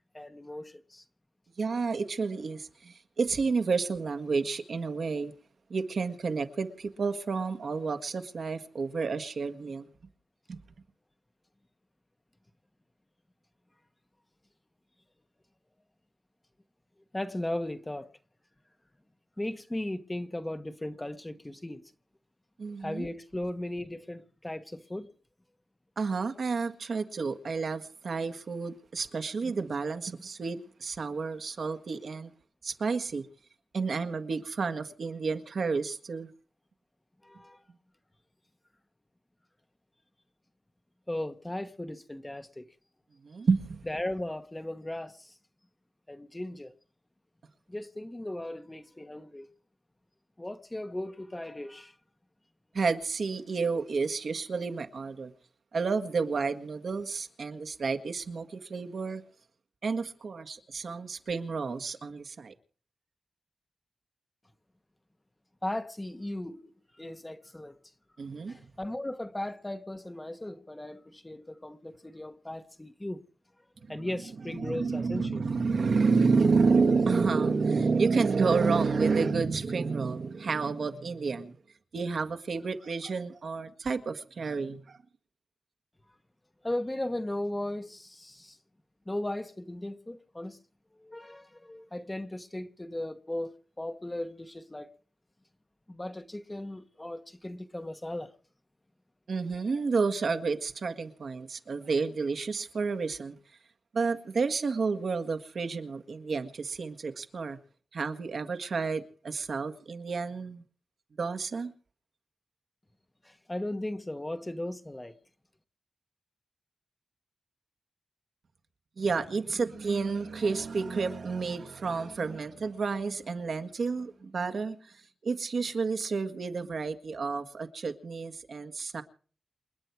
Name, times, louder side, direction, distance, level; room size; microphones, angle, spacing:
voice 1, 0.1-1.0 17.1-18.1 19.4-21.8 22.8-25.1 37.2-37.6 41.1-42.7 43.9-45.4 46.1-46.7 47.7-49.5 50.4-51.9 65.6-67.8 68.5-73.2 73.9-75.4 86.6-88.6 89.1-90.6 90.9-94.9 95.9-98.3 113.2-115.2, left 1 dB, 15° left, 1.1 m, -37 dB
voice 2, 1.6-5.3 5.7-9.9 10.5-10.6 22.6-23.1 26.0-32.3 32.6-33.2 33.7-36.3 43.2-43.9 52.7-55.3 55.7-59.2 59.8-62.5 68.2-68.7 74.6-81.6 81.9-85.0 99.3-103.4 103.9-107.6 107.9-110.6 111.2-111.7 119.0-124.8 125.2-129.0, right 4 dB, 65° right, 1.8 m, -30 dB
28.5 x 10.0 x 4.7 m
wide cardioid pair, 160°, 0 cm